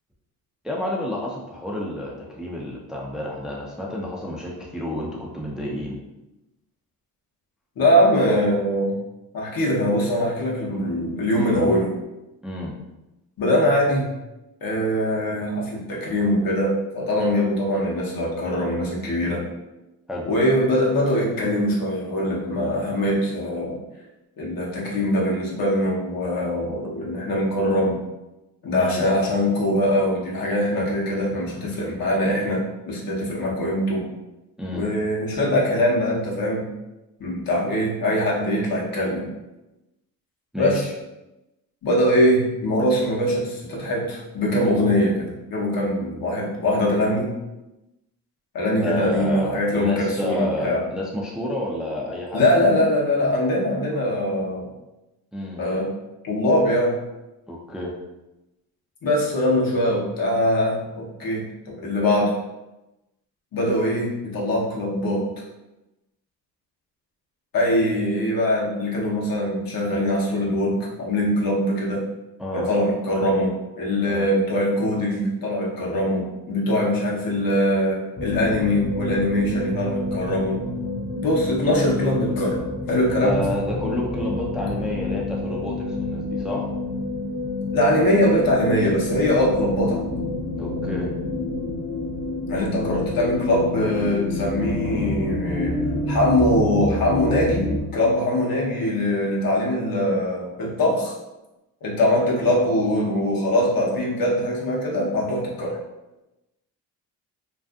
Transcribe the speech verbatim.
يا معلم، اللي حصل في حوار التكريم اللي بتاع امبارح ده، انا سمعت ان حصل مشاكل كتير وانتوا كنتوا متضايقين. لا يا عم، آه، احكي لك. انا بص انا هحكي لك ال- اليوم من اوله. امم. بدأنا عادي. آه، حفلة تكريم وكده، فطبعا جابوا طبعا الناس اللي هتكرم الناس الكبيرة. حلو. وبدأوا يتكلموا شوية، يقول لك ما أهمية آه، التكريم ده بالنسبة لنا، و- وإن إحنا نكرم ده عشان عشانكوا بقى، ودي حاجة إحنا كده كده إحنا مش هتفرق معانا إحنا، بس دي هتفرق معاكوا إنتوا. امم. وشوية بقى كلام بقى، أنت فاهم بتاع إيه، أي حد يطلع يتكلم. ماشي. بس بدأ إيه المراسم يا باشا، افتتحت بكام أغنية كده، جابوا كام واحد واحدة تغني أغاني كده قديمة، آه حاجات لأم ناس كلثوم آه وبتاع. ناس مشهورة ولا اي حد؟ لا لا لا لا لا لا، عندنا عندنا امم. آه طلاب يعني. اوكي. بس غنوا شوية وبتاع، أوكي. طب اللي بعده بدأوا إيه يطلعوا كلابات. أي إيه بقى اللي كانوا مثلا شغالين على السوليد وورك عاملين كلاب كده، اه. طلعوا يتكرموا. اه. ال- بتوع الكودينج طلعوا يتكرموا، بتوع مش عارف ال- الانمي والانيميشن يطلعوا يتكرموا. بص اتناشر كلاب اتكرم، حلو الكلام. ده ده كلهم كلابات تعليمية اللي هي بتاعت الروبوتكس والناس دي، صح؟ تعليمية وغير تعليمية، بس هي اه كلابات عامة. اوكي. يعني انت قررت تعمل كلاب، آه، تسميه آه، حمو حمو ناجي، كلاب حمو ناجي ل- لتعليم ال- الطبخ. انت عملت كلاب و- وخلاص بقى، فيه بجد حاجة اسمها كده، هتروح تتكرم.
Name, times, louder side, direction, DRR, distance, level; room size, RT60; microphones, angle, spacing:
voice 1, 0.6-6.0 12.4-12.7 20.1-20.2 28.8-29.1 34.6-34.9 40.5-40.9 48.8-52.6 55.3-55.6 57.5-57.9 72.4-72.7 74.0-74.3 83.2-86.7 90.6-91.1, left 1 dB, ahead, -3 dB, 0.5 m, -30 dB
voice 2, 7.8-8.9 9.3-12.0 13.4-14.1 14.6-19.4 20.3-23.8 24.4-28.0 28.6-34.1 34.7-36.7 37.2-39.3 40.6-40.8 41.8-47.3 48.5-50.8 52.3-54.7 55.6-55.9 56.2-57.0 59.0-62.3 63.5-65.3 67.5-72.0 72.5-80.6 81.1-82.6 82.9-83.4 87.7-90.1 92.5-101.2 101.8-105.8, left 1 dB, 60° left, -3 dB, 0.9 m, -22 dB
sound 1, 78.2-97.8, left 2 dB, 30° left, 0.7 m, -28 dB
2.5 x 2.4 x 2.3 m, 0.97 s
supercardioid pair, 60°, 39 cm